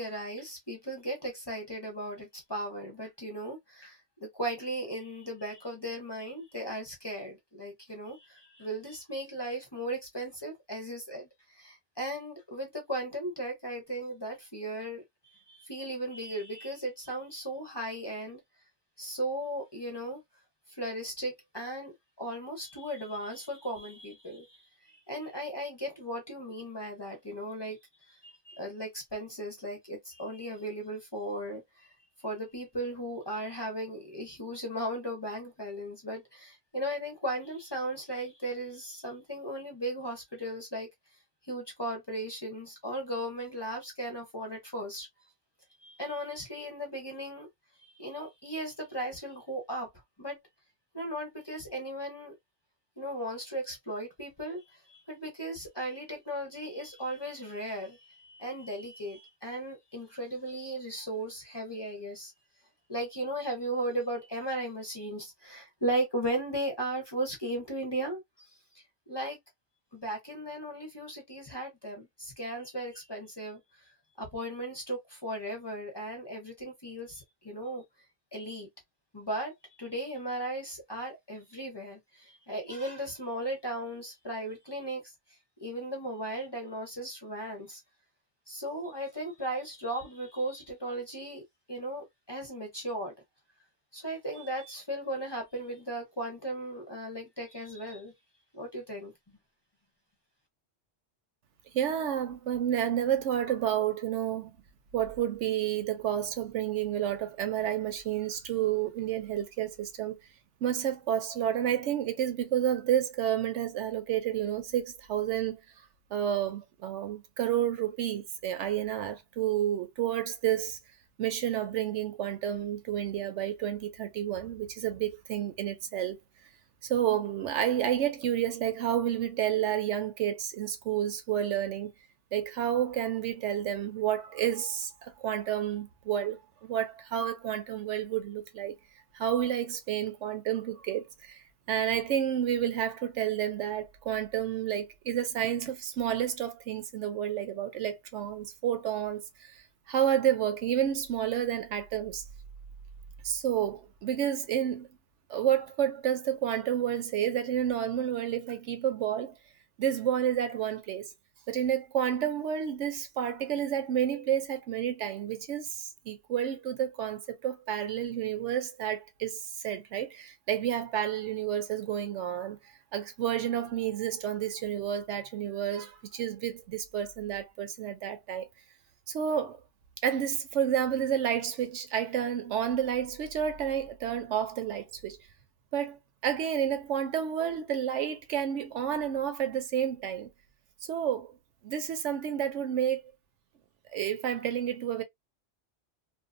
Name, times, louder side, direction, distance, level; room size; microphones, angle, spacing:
voice 1, 0.0-18.4 19.0-20.2 20.7-24.6 24.9-27.8 28.1-31.9 32.2-40.9 41.4-45.1 45.8-47.5 47.8-49.9 50.2-50.4 50.9-52.4 53.0-62.3 62.9-68.6 69.1-69.4 69.9-73.9 74.2-77.8 78.3-78.7 79.1-85.1 85.6-87.8 88.5-91.4 91.7-93.1 93.9-98.1 98.5-99.4, right 1 dB, 25° left, 0.7 m, -36 dB
voice 2, 101.7-104.5 104.9-110.2 110.6-115.6 116.1-120.8 121.2-126.2 126.9-131.9 132.3-138.7 139.1-152.2 153.2-154.9 155.3-159.4 159.8-161.1 161.5-178.5 179.1-179.6 180.0-185.2 185.7-190.3 190.8-191.4 191.6-193.0 193.9-195.0, right 10 dB, 80° right, 0.9 m, -30 dB
2.7 x 2.0 x 2.5 m
omnidirectional pair, 1.2 m